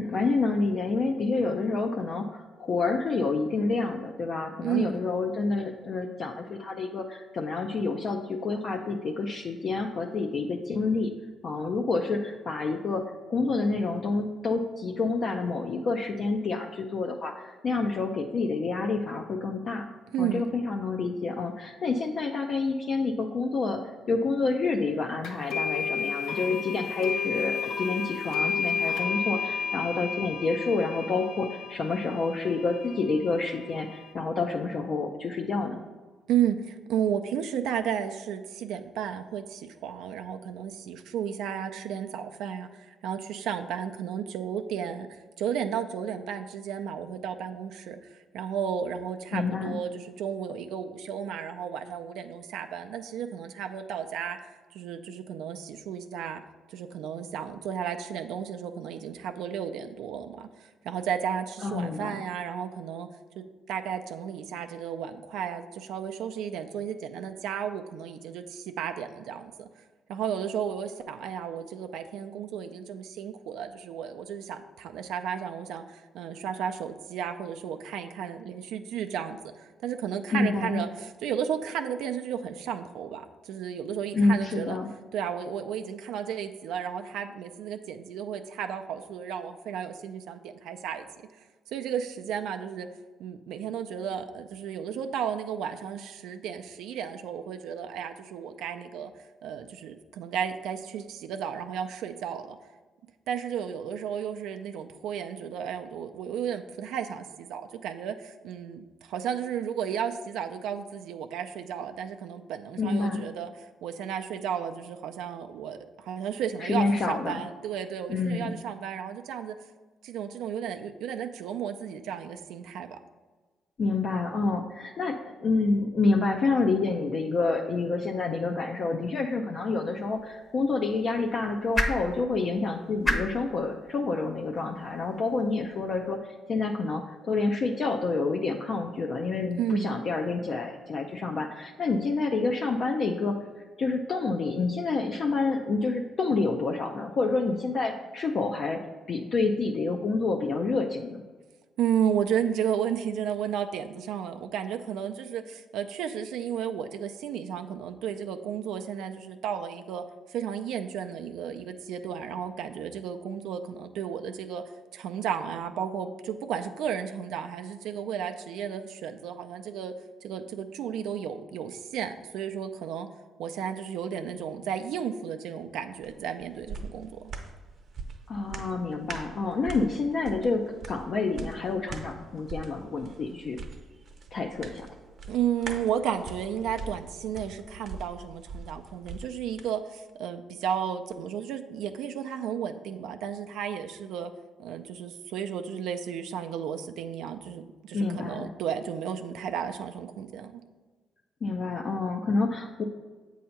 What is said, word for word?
完全能理解，因为的确有的时候可能活儿是有一定量的，对吧？可能有的时嗯。候真的呃，讲的是他的一个怎么样去有效地去规划自己的一个时间和自己的一个精力。呃，如果是把一个工作的内容都都集中在了某一个时间点儿去做的话，那样的时候给自己的一个压力反而会更大。嗯，这个嗯。非常能理解，嗯。那你现在大概一天的一个工作就工作日的一个安排大概是什么样的？就是几点开始，几点起床，几点开始工作，然后到几点结束，然后包括什么时候是一个自己的一个时间，然后到什么时候去睡觉呢？嗯，嗯，我平时大概是七点半会起床，然后可能洗漱一下呀，吃点早饭呀，然后去上班。可能九点九点到九点半之间吧，我会到办公室。然后然后差不明白。多就是中午有一个午休嘛，然后晚上五点钟下班。那其实可能差不多到家，就是就是可能洗漱一下，就是可能想坐下来吃点东西的时候，可能已经差不多六点多了嘛。然后再加上吃吃哦，晚明白。饭呀，然后可能就大概整理一下这个碗筷啊，就稍微收拾一点，做一些简单的家务，可能已经就七八点了这样子。然后有的时候我又想，哎呀，我这个白天工作已经这么辛苦了，就是我我就是想躺在沙发上，我想，嗯，刷刷手机啊，或者是我看一看连续剧这样子。但是可能看着看着，明白。就有的时候看那个电视剧就很上头吧，就是有的时候一嗯，看就觉得，是的。对啊，我我我已经看到这一集了，然后它每次那个剪辑都会恰到好处地让我非常有兴趣想点开下一集。所以这个时间吧，就是，嗯，每天都觉得呃，就是有的时候到了那个晚上十点、十一点的时候，我会觉得，哎呀，就是我该那个呃，就是可能该该去洗个澡，然后要睡觉了。但是就有的时候又是那种拖延，觉得，哎，我我又有点不太想洗澡，就感觉，嗯，好像就是如果一要洗澡就告诉自己我该睡觉了，但是可能本能上明白。又觉得我现在睡觉了，就是好像我好像睡醒了又时间要去上少了，班。对对，我一睡醒又要去嗯。上班，然后就这样子，这种这种有点有有点在折磨自己的这样一个心态吧。明白，哦。那嗯，明白，非常理解你的一个一个现在的一个感受。的确是可能有的时候工作的一个压力大了之后，就会影响自己的一个生活生活中的一个状态。然后包括你也说了，说现在可能都连睡觉都有一点抗拒了，因为不嗯。想第二天起来起来去上班。那你现在的一个上班的一个就是动力你现在上班就是动力有多少呢？或者说你现在是否还比对自己的一个工作比较热情呢？嗯，我觉得你这个问题真的问到点子上了。我感觉可能就是呃，确实是因为我这个心理上可能对这个工作现在就是到了一个非常厌倦的一个一个阶段，然后感觉这个工作可能对我的这个成长啊，包括就不管是个人成长，还是这个未来职业的选择，好像这个这个这个助力都有有限。所以说可能我现在就是有点那种在应付的这种感觉，在面对这份工作。哦，明白。哦，那你现在的这个岗位里面还有成长的空间吗？如果你自己去猜测一下。嗯，我感觉应该短期内是看不到什么成长空间，就是一个，呃，比较怎么说，就是也可以说它很稳定吧，但是它也是个呃，就是所以说就是类似于上一个螺丝钉一样，就是就是可能明白。对，就没有什么太大的上升空间了。明白，嗯，可能我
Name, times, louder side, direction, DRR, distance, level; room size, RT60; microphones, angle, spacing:
voice 1, 0.0-11.1 11.4-19.9 20.2-23.8 24.1-35.8 49.3-49.8 61.6-62.2 80.3-80.8 84.1-84.9 112.8-113.3 116.6-117.4 118.1-118.5 123.8-143.4 143.8-148.8 149.1-151.2 178.3-183.6 184.3-184.9 197.9-198.5 201.4-202.8, left 3 dB, 55° left, 2 dB, 0.5 m, -28 dB
voice 2, 4.6-5.0 20.1-20.4 36.3-45.1 45.4-48.0 48.3-56.4 56.7-63.1 63.4-69.7 70.1-84.8 85.1-91.1 91.7-92.9 93.2-99.1 99.4-102.6 103.3-113.5 113.8-119.6 120.0-123.0 139.6-139.9 151.8-160.0 160.3-164.6 164.9-169.9 170.2-173.1 173.4-177.2 185.3-194.3 194.6-200.6, right 8 dB, 85° right, 6 dB, 0.3 m, -33 dB
sound 1, 25.2-34.1, left 6 dB, 85° left, 0.9 m, -32 dB
sound 2, 129.9-136.2, equal, 15° left, 0.8 m, -35 dB
sound 3, 176.0-189.7 190.1-190.2, right 4 dB, 55° right, 0.7 m, -42 dB
7.5 x 2.8 x 5.6 m, 1.3 s
cardioid pair, 90°, 0 cm